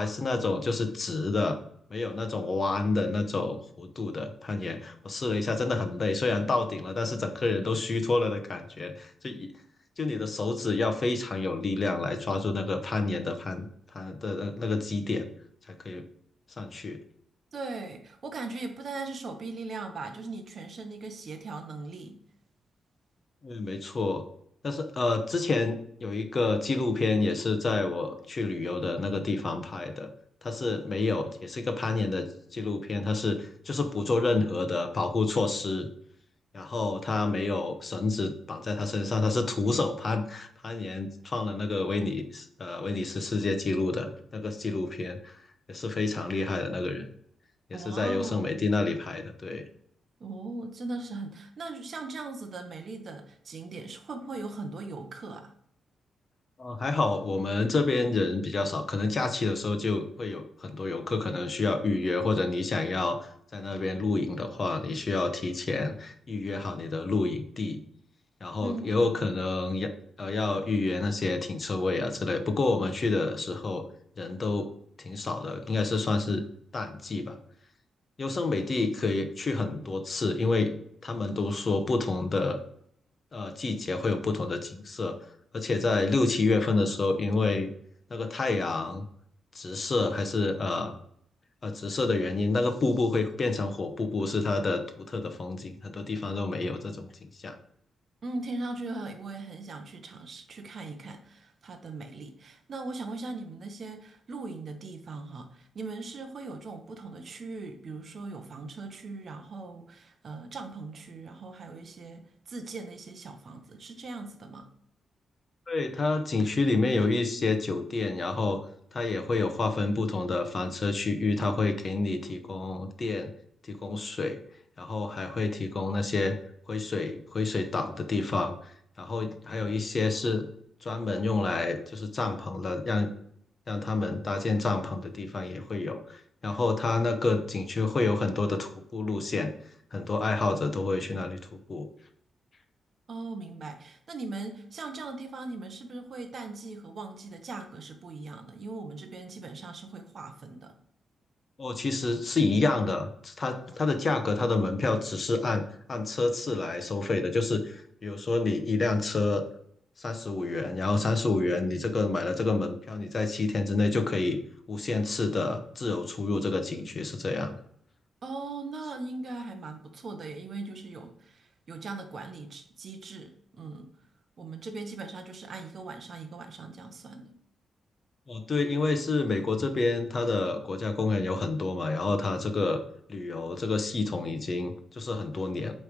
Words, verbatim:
还是那种就是直的，没有那种弯的那种弧度的攀岩。我试了一下，真的很累，虽然到顶了，但是整个人都虚脱了的感觉。就就你的手指要非常有力量来抓住那个攀岩的攀攀的那个基点，才可以上去。对，我感觉也不单单是手臂力量吧，就是你全身的一个协调能力。嗯，没错。但是呃，之前有一个纪录片也是在我去旅游的那个地方拍的，它是没有，也是一个攀岩的纪录片，它是就是不做任何的保护措施，然后它没有绳子绑在它身上，它是徒手攀攀岩创了那个威尼斯呃威尼斯世界纪录的那个纪录片，也是非常厉害的那个人，也是在优胜哦，美地那里拍的，对。哦，真的是很，那像这样子的美丽的景点，是会不会有很多游客啊？呃，还好我们这边人比较少，可能假期的时候就会有很多游客，可能需要预约，或者你想要在那边露营的话，你需要提前预约好你的露营地，然后也有可能要呃要预约那些停车位啊之类。不过我们去的时候人都挺少的，应该是算是淡季吧。优胜美地可以去很多次，因为他们都说不同的呃季节会有不同的景色，而且在六七月份的时候，因为那个太阳直射还是呃呃直射的原因，那个瀑布会变成火瀑布，是它的独特的风景，很多地方都没有这种景象。嗯，听上去很，我也很想去尝试去看一看它的美丽。那我想问一下，你们那些露营的地方哈，你们是会有这种不同的区域，比如说有房车区，然后呃帐篷区，然后还有一些自建的一些小房子，是这样子的吗？对，它景区里面有一些酒店，然后它也会有划分不同的房车区域，它会给你提供电、提供水，然后还会提供那些灰水灰水岛的地方，然后还有一些是专门用来就是帐篷的，让让他们搭建帐篷的地方也会有。然后它那个景区会有很多的徒步路线，很多爱好者都会去那里徒步。哦，明白。那你们像这样的地方，你们是不是会淡季和旺季的价格是不一样的？因为我们这边基本上是会划分的。哦，其实是一样的，它它的价格，它的门票只是按按车次来收费的，就是比如说你一辆车三十五元，然后三十五元你这个买了这个门票，你在七天之内就可以无限次的自由出入这个景区，是这样。哦，那应该还蛮不错的耶，因为就是有有这样的管理制机制。嗯，我们这边基本上就是按一个晚上一个晚上这样算的。哦，对，因为是美国这边，它的国家公园有很多嘛，然后它这个旅游这个系统已经就是很多年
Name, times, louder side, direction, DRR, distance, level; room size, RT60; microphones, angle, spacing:
voice 1, 0.0-1.6 1.9-9.5 10.0-15.3 15.7-16.1 16.6-17.0 23.4-24.2 24.6-30.1 30.4-32.3 32.5-35.9 36.5-45.4 45.7-47.1 47.7-49.6 56.6-67.8 68.4-69.9 70.2-73.9 74.2-74.7 75.0-76.4 76.7-77.4 78.2-80.8 81.0-82.6 83.3-85.2 85.5-87.7 88.1-89.0 89.5-90.9 91.6-97.6 115.7-118.6 118.9-123.3 123.6-124.4 124.8-126.3 126.7-130.5 130.8-133.1 133.7-139.5 139.9-141.9 151.6-155.6 155.9-159.5 160.0-164.4 164.7-167.6 178.3-182.8 183.1-185.7, left 3 dB, 35° left, 7 dB, 0.8 m, -29 dB
voice 2, 17.5-22.2 47.7-48.6 50.2-55.5 68.6-69.2 98.2-114.7 143.1-150.7 168.2-174.1 174.4-177.3, right 3 dB, 40° right, 5 dB, 0.8 m, -39 dB
8.3 x 3.2 x 5.0 m, 0.68 s
wide cardioid pair, 160°, 0 cm